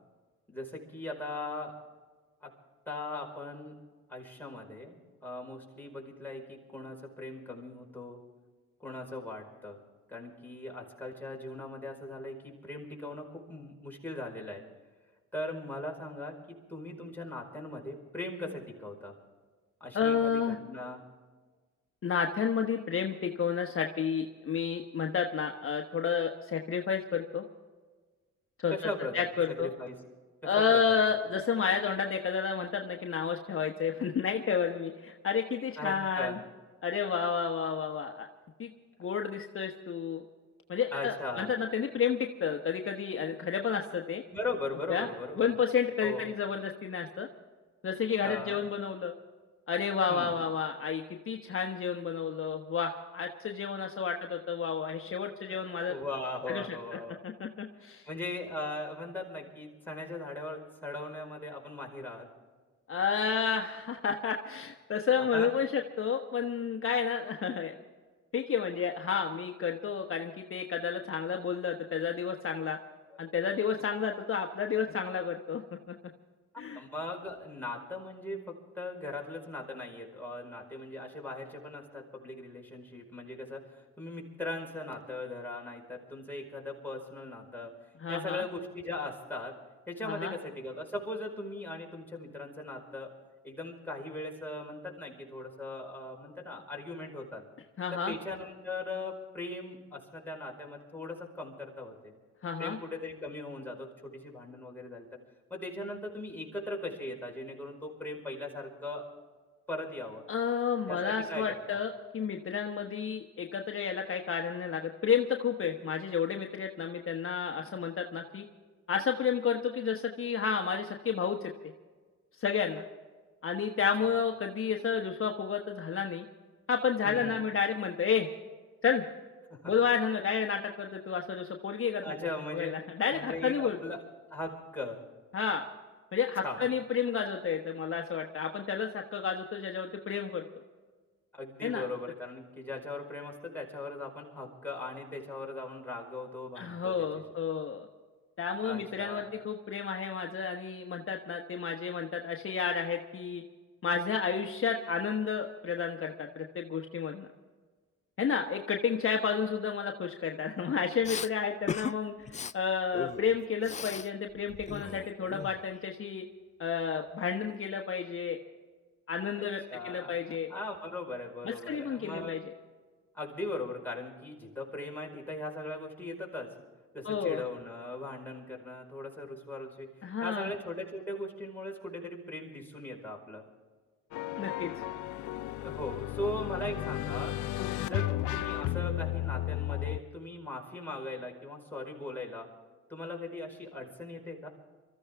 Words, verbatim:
जसं की आता आत्ता आपण आयुष्यामध्ये मोस्टली बघितलं आहे की कोणाचं प्रेम कमी होतो, कोणाचं वाढतं. कारण की आजकालच्या जीवनामध्ये असं झालंय की प्रेम टिकवणं खूप मु मुश्किल झालेलं आहे. तर मला सांगा की तुम्ही तुमच्या नात्यांमध्ये प्रेम कसं टिकवता? अशी एखादी अ, घटना. नात्यांमध्ये प्रेम टिकवण्यासाठी मी म्हणतात ना अ, थोडं सॅक्रिफाईस करतो. कशा स्वतःचा त्याग प्रकारचे करतो. सॅक्रिफाईस? अ, कशा प्रकारचे? जसं माझ्या तोंडात एखाद्याला म्हणतात ना, की नावच ठेवायचंय पण नाही ठेवत मी. "अरे किती अच्छा. छान! अरे वाह, वाह, वाह, वाह, वाह! अ, किती गोड दिसतोयस तू." म्हणजे असं अच्छा. म्हणतात ना, त्यांनी प्रेम टिकतं. कधी-कधी आणि खरं पण असतं ते. बरोबर, त्या बरोबर, बरोबर. वन पर्सेंट हो. कधीतरी जबरदस्तीने असतं. जसं की घरात जेवण हां. बनवलं. "अरे वाह, वाह, वाह, हं. वाह! आई किती छान जेवण बनवलं. वाह! आजचं जेवण असं वाटत होतं. वाह, वाह! हे शेवटचं जेवण माझं वाह! वाह! ठरू वाह! शकतं." वाह! म्हणजे अ, म्हणतात ना, की चण्याच्या झाडावर चढवण्यामध्ये आपण माहीर आहात. अ, तसं म्हणू पण शकतो. पण काय आहे ना, ठीक आहे म्हणजे हां, मी करतो कारण की ते एखाद्याला चांगलं बोललं, तर त्याचा दिवस चांगला आणि त्याचा दिवस चांगला, तर तो आपला दिवस चांगला करतो. हां, मग नातं म्हणजे फक्त घरातलंच नातं नाहीयेत. अ, नाते म्हणजे असे बाहेरचे पण असतात पब्लिक रिलेशनशिप म्हणजे कसं तुम्ही मित्रांचं नातं धरा, नाहीतर तुमचं एखादं पर्सनल नातं. ह्या हां, सगळ्या हां. गोष्टी ज्या असतात, हां, ह्याच्यामध्ये हां. कसं टिकवता? सपोज जर तुम्ही आणि तुमच्या मित्रांचं नातं एकदम काही वेळेस अ, म्हणतात ना, की थोडंसं अ, म्हणतात ना आर्ग्युमेंट होतात. हां, तर हां. त्याच्यानंतर अ, प्रेम असणं त्या नात्यामध्ये थोडंसं कमतरता होते. हां, प्रेम हां. कुठेतरी कमी होऊन जातं. छोटीशी भांडण वगैरे झाली तर. मग त्याच्यानंतर तुम्ही एकत्र कसे येता जेणेकरून तो प्रेम पहिल्यासारखं परत यावं? अ, मला त्यासाठी असं काय करता? वाटतं, की मित्रांमध्ये एकत्र यायला काही कारण नाही लागत. प्रेम तर खूप आहे. माझे जेवढे मित्र आहेत ना, मी त्यांना असं म्हणतात ना, की असं प्रेम करतो, की जसं की हां, माझे सख्खे भाऊच आहेत ते, सगळ्यांना. आणि अच्छा. त्यामुळं कधी असं रुसवा-फुगवा तर झाला नाही. हां, पण हं, झालं ना, हं. मी डायरेक्ट म्हणतो, "ए चल, बोल माझ्या संग. काय नाटक करतोय तू असं-जसं पोरगी आहे का तू अच्छा म्हणजे बघायला?" डायरेक्ट म्हणजे हक्काने एक बोलतो. आपला हक्क. हां, म्हणजे छान. हक्काने प्रेम गाजवता येतं मला असं वाटतं. आपण त्यालाच हक्क गाजवतो ज्याच्यावरती प्रेम करतो. आहे अगदी ना? बरोबर. तर कारण की ज्याच्यावर प्रेम असतं त्याच्यावरच आपण हक्क आणि त्याच्यावरच आपण रागवतो, भांडतो हो, त्याच्याशी. हो. त्यामुळे अच्छा. मित्रांवरती खूप प्रेम आहे माझं आणि म्हणतात ना, ते माझे म्हणतात असे यार आहेत, की माझ्या आयुष्यात आनंद प्रदान करतात प्रत्येक गोष्टीमधनं. आहे ना? एक कटिंग चाय पाजून सुद्धा मला खुश करतात. मग असे मित्र आहेत त्यांना मग अ, प्रेम केलंच पाहिजे आणि ते प्रेम टिकवण्यासाठी थोडंफार त्यांच्याशी अ, भांडण केलं पाहिजे, आनंद व्यक्त अच्छा. केला पाहिजे, हां, बरोबर आहे, बरोबर मस्करी आहे. पण केली मग पाहिजे. अगदी बरोबर. कारण की जिथं प्रेम आहे तिथं ह्या सगळ्या गोष्टी येतातच. जसं हो. चिडवणं, भांडण करणं, थोडंसं रुसवा-रुसवी. ह्या हां, सगळ्या छोट्या-छोट्या गोष्टींमुळेच कुठेतरी प्रेम दिसून येतं आपलं. नक्कीच. हो. सो मला एक सांगा, जर तुम्ही असं काही नात्यांमध्ये तुम्ही माफी मागायला किंवा सॉरी बोलायला तुम्हाला कधी अशी अडचण येते का?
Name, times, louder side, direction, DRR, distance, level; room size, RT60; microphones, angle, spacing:
voice 1, 0.5-1.8 2.4-2.5 2.9-3.7 4.1-8.2 8.8-9.8 10.1-14.6 15.3-19.1 19.8-21.0 28.7-30.0 30.4-30.9 35.8-36.4 40.9-41.5 44.3-45.5 46.0-46.3 48.2-48.6 50.1-50.3 54.1-54.3 55.5-57.2 58.1-62.3 65.2-65.5 73.2-73.3 76.7-87.7 88.1-89.6 89.9-93.1 93.4-97.4 97.9-102.1 102.6-105.1 105.5-109.1 109.7-110.2 110.9-111.8 124.0-124.1 127.0-127.4 129.5-129.7 132.0-132.8 133.1-134.0 134.3-135.0 136.4-136.7 141.3-147.1 148.6-149.2 169.4-172.3 173.1-176.5 176.9-179.9 180.2-183.4 185.6-192.5 192.9-194.5, left 2 dB, 5° left, -1 dB, 5.0 m, -39 dB
voice 2, 19.9-20.6 22.0-27.4 28.6-28.7 29.1-29.7 30.4-36.4 36.8-38.3 38.6-38.7 39.0-40.2 40.7-44.2 44.9-45.1 45.4-47.3 47.8-49.1 49.7-55.9 56.5-56.6 56.9-57.0 57.2-58.0 62.9-67.7 68.3-72.8 73.2-75.9 76.6-76.8 88.0-88.4 90.0-90.3 97.8-98.1 102.4-102.8 110.3-118.4 118.9-121.5 122.4-122.8 123.4-126.2 126.7-128.3 128.8-129.0 129.6-132.0 132.5-133.8 135.3-135.7 136.1-140.4 141.6-141.8 146.6-147.8 148.4-153.4 153.8-157.3 158.2-162.3 162.5-166.2 166.6-168.4 169.1-170.5 171.4-172.4 177.0-177.4 180.0-180.5 184.4-184.7, left 7 dB, 45° left, 3 dB, 1.2 m, -31 dB
Respiratory sounds, 161.0-161.3 161.7-162.0 162.3-162.5 162.9-164.1 164.4-165.8, left 7 dB, 25° left, 0.3 m, -37 dB
sound 1, 184.1-190.0, left 15 dB, 85° left, 0.6 m, -34 dB
24.5 x 14.5 x 3.6 m, 1.4 s
cardioid pair, 90°, 30 cm